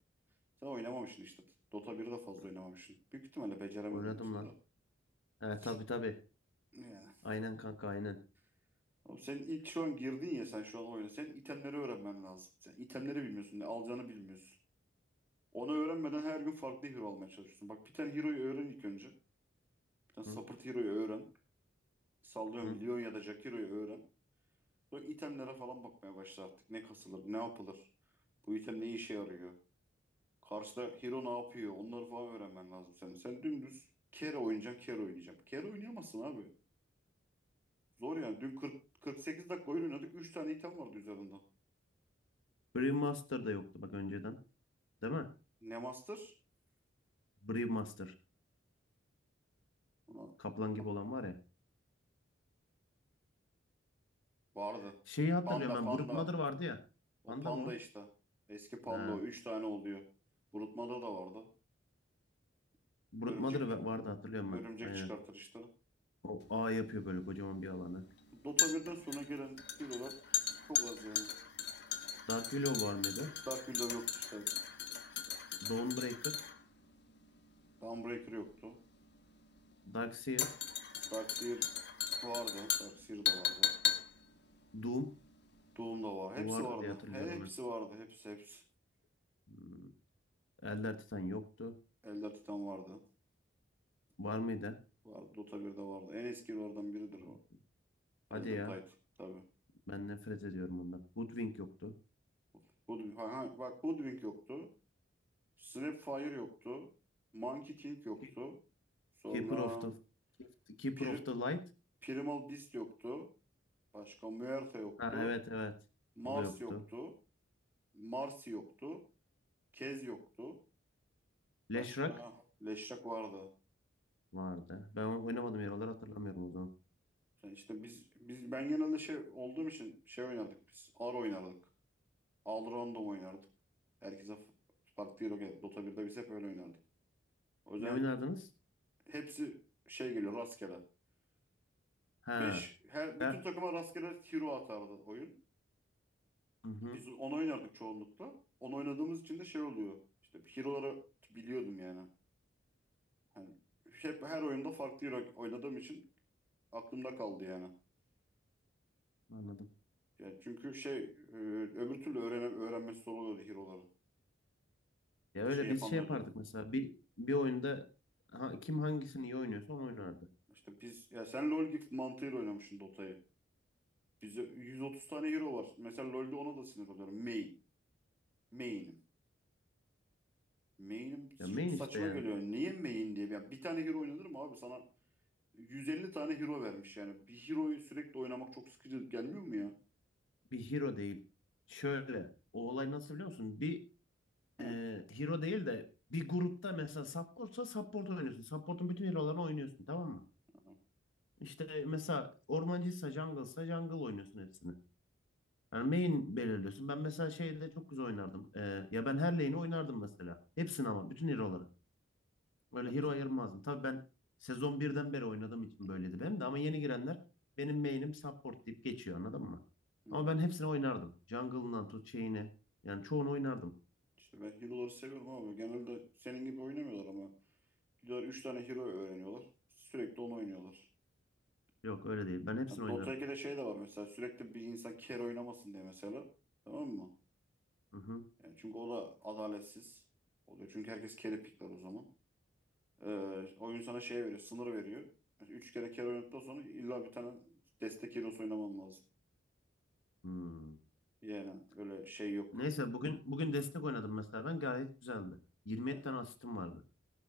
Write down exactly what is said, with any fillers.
Sen oynamamışsın işte. Dota birde fazla oynamamışsın. Büyük ihtimalle beceremedin. Oynadım lan. Evet, tabii tabii. Yani. Aynen kanka, aynen. Abi sen ilk şu an girdin ya, sen şu an oyuna. Sen itemleri öğrenmen lazım. Sen itemleri bilmiyorsun. Ne alacağını bilmiyorsun. Onu öğrenmeden her gün farklı hero almaya çalışıyorsun. Bak, bir tane hero'yu öğren ilk önce. Bir tane Hı. support hero'yu öğren. Sallıyorum, Leon ya da Jack hero'yu öğren. Böyle itemlere falan bakmaya başla artık. Ne kasılır, ne yapılır? Bu item ne işe yarıyor? Karşıda hero ne yapıyor? Onları falan öğrenmen lazım senin. Sen dümdüz Kero oynayacaksın, Kero oynayacağım. Kero oynayamazsın abi. Zor yani. Dün kırk, kırk sekiz dakika oyun oynadık. üç tane item vardı üzerinde. Brewmaster da yoktu bak önceden. Değil mi? Ne master? Brewmaster. Ona... Kaplan gibi olan var ya. Vardı. Şeyi hatırlıyorum ben. Brute Mother vardı ya. Panda, Panda işte. Eski Panda o. üç tane oluyor. Brute Mother da vardı. Brute Mother vardı, hatırlıyorum ben. Örümcek Aynen. çıkartır işte. O ağ yapıyor böyle kocaman bir alanı. Dota birden sonra gelen hero'lar çok az yani. Dark Willow var mıydı? Dark Willow yoktu işte. Dawnbreaker. Dawnbreaker yoktu. Darkseer. Darkseer vardı. Darkseer de vardı. Doom. Doom da var. Hepsi vardı. vardı. He, hepsi vardı. Hepsi hepsi. Hmm. Elder Titan yoktu. Elder Titan vardı. Var mıydı? Vardı. Dota birde vardı. En eski oradan biridir o. Hadi Elder ya. Titan. Tabii. Ben nefret ediyorum ondan. Hoodwink yoktu. Hoodwink. Ha, ha, bak Hoodwink yoktu. Snapfire yoktu. Monkey King yoktu. Sonra Keeper of the Keeper Pir of the Light. Primal Beast yoktu. Başka Muerta yoktu. Ha, evet evet. Mars yoktu. yoktu. Marsi yoktu. Kez yoktu. Leshrac. Leshrac vardı. Vardı. Ben oynamadım, yer olarak hatırlamıyorum o zaman. Yani işte biz biz ben genelde şey olduğum için şey oynadık biz. R oynardık. All random oynardık. Herkese farklı hero. Dota birde biz hep öyle oynardık. O yüzden ne oynardınız? Hepsi şey geliyor, rastgele. Beş, her, ben... Bütün takıma rastgele hero atardı oyun. Hı hı. Biz onu oynardık çoğunlukla. Onu oynadığımız için de şey oluyor. İşte hero'ları biliyordum yani. Hani hep her oyunda farklı hero oynadığım için aklımda kaldı yani. Anladım. Yani çünkü şey öbür türlü öğren öğrenmesi zor oluyordu hero'ları. Ya öyle şey biz şey yapardık mesela bir bir oyunda ha, kim hangisini iyi oynuyorsa onu oynardı. İşte biz ya sen LoL mantığıyla oynamışsın Dota'yı. Bizde yüz otuz tane hero var. Mesela LoL'de ona da sinir oluyorum. Main. Main'im. Main'im main saçma işte yani. Geliyor. Niye main diye? Yani bir tane hero oynanır mı abi? Sana yüz elli tane hero vermiş yani. Bir hero'yu sürekli oynamak çok sıkıcı gelmiyor mu ya? Bir hero değil. Şöyle. O olay nasıl biliyor musun? Bir e, hero değil de bir grupta mesela supportsa support oynuyorsun. Support'un bütün hero'larını oynuyorsun, tamam mı? İşte mesela ormancıysa jungle'sa jungle oynuyorsun hepsini. Yani main belirliyorsun. Ben mesela şeyde çok güzel oynardım. Ee, ya ben her lane'i oynardım mesela. Hepsini ama bütün hero'ları. Böyle hero ayırmazdım. Tabii ben sezon birden beri oynadığım için böyleydi benim de, ama yeni girenler benim main'im support deyip geçiyor, anladın mı? Ama ben hepsini oynardım. Jungle'ından tut şeyine. Yani çoğunu oynardım. İşte ben hero'ları seviyorum abi. Genelde senin gibi oynamıyorlar ama. Gidiyorlar üç tane hero öğreniyorlar. Sürekli onu oynuyorlar. Yok öyle değil. Ben hepsini yani oynarım. Dota ikide şey de var mesela, sürekli bir insan carry oynamasın diye mesela. Tamam mı? Hı hı. Yani çünkü o da adaletsiz oluyor. Çünkü herkes carry pickler o zaman. Ee, oyun sana şey veriyor, sınır veriyor. Yani üç kere carry oynadıktan sonra illa bir tane destek hero'su oynaman lazım. Hmm. Yani öyle şey yok. Neyse bugün bugün destek oynadım mesela, ben gayet güzeldi. yirmi yedi tane asistim vardı.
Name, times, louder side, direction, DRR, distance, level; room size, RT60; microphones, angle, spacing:
voice 1, 0.6-1.3 1.7-4.5 5.6-5.7 6.7-7.1 9.0-14.6 15.5-19.1 20.2-21.2 22.2-24.0 24.9-27.9 28.5-29.5 30.4-33.9 34.1-36.5 38.0-38.7 39.0-41.4 45.6-46.3 50.1-50.3 54.5-54.9 55.5-56.3 57.2-58.1 58.5-60.0 60.5-61.5 63.2-63.6 64.5-65.7 68.3-70.2 70.7-71.3 73.5-74.5 77.8-78.8 81.1-81.7 82.2-83.7 85.8-88.6 92.0-93.0 95.0-97.4 98.3-98.8 99.2-99.4 102.9-104.7 105.6-106.9 107.3-108.6 109.2-109.9 111.0-111.2 112.0-113.3 113.9-115.3 116.2-117.1 117.9-119.0 119.7-120.6 121.7-122.3 122.6-123.5 127.4-131.5 132.4-133.4 134.0-134.4 135.0-136.7 137.7-138.0 139.1-139.6 139.9-140.8 142.4-145.3 146.8-148.3 148.6-150.0 150.3-151.0 151.3-152.1 153.3-153.5 153.9-156.0 156.7-157.7 160.2-163.8 165.5-166.2 170.5-173.1 174.2-177.5 178.5-179.0 180.8-181.6 181.9-184.8 185.5-189.7 194.6-194.7 200.7-200.8 212.9-213.1 215.9-216.0 220.1-220.3 224.2-227.3 228.0-229.5 229.8-230.9 232.7-236.2 236.7-237.1 238.4-240.0 240.5-242.0 243.0-245.1 245.4-249.0 251.2-252.6 255.9-256.0, equal, 10° right, 2 dB, 2.4 m, -43 dB
voice 2, 3.9-4.5 5.4-6.2 7.2-8.2 20.3-20.4 22.6-22.8 42.7-44.4 45.0-45.3 47.4-48.1 50.4-51.4 55.1-56.8 57.3-57.7 58.9-59.2 63.1-65.1 66.2-68.0 72.3-73.3 75.6-76.3 79.9-80.5 84.7-85.1 86.4-87.5 89.5-89.9 90.6-91.7 94.2-94.8 98.3-98.7 99.9-101.9 109.3-109.9 110.4-110.5 110.8-111.6 115.0-115.7 116.2-116.8 121.7-122.1 124.3-126.7 137.8-138.4 142.2-142.6 143.2-143.3 146.6-147.0 159.3-159.7 165.3-166.9 167.2-167.8 168.3-170.2 181.4-182.2 190.5-191.2 191.7-193.8 194.6-195.8 196.1-200.2 201.4-204.7 205.7-211.6 212.7-214.0 214.4-217.2 217.6-219.6 220.1-222.5 222.8-223.7 231.8-233.1 237.9-238.2 250.2-250.8 252.5-255.4 255.6-256.8, left 2 dB, 90° left, 9 dB, 1.4 m, -38 dB
sound 1, 66.4-85.7 86.0-86.1, left 9 dB, 60° left, 1.4 m, -38 dB
19.0 x 11.0 x 2.5 m, 0.30 s
head